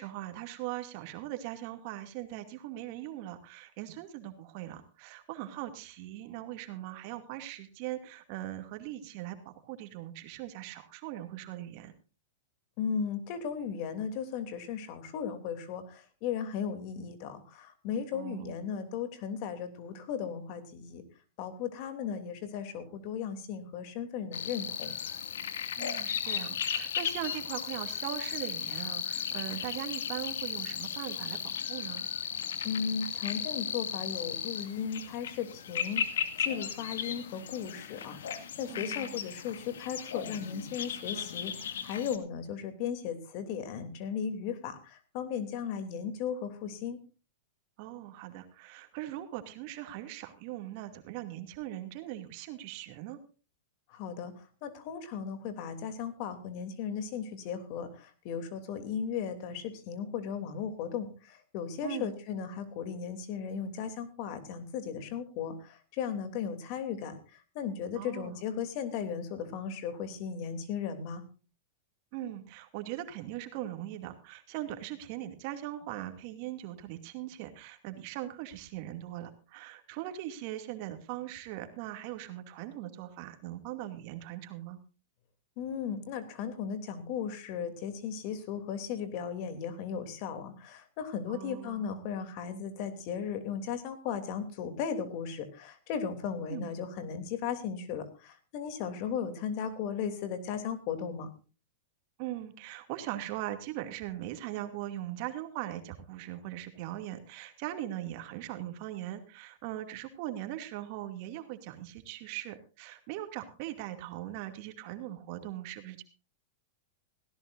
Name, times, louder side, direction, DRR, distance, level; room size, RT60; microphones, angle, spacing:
voice 1, 0.0-11.9 18.1-18.6 25.8-32.1 38.7-39.2 47.8-53.2 61.8-62.1 67.9-68.4 72.1-84.8 91.3-91.8 96.5-96.7 102.2-116.0, right 13 dB, 50° right, 7 dB, 2.5 m, -40 dB
voice 2, 12.8-21.0 21.4-25.0 32.6-47.0 53.9-54.3 54.6-67.2 67.5-71.2 85.6-101.3, left 7 dB, 50° left, 9 dB, 3.0 m, -36 dB
sound 1, 24.3-42.2, left 8 dB, 85° left, 2.2 m, -36 dB
18.5 x 16.5 x 2.6 m, 0.35 s
hypercardioid pair, 135°, 0 cm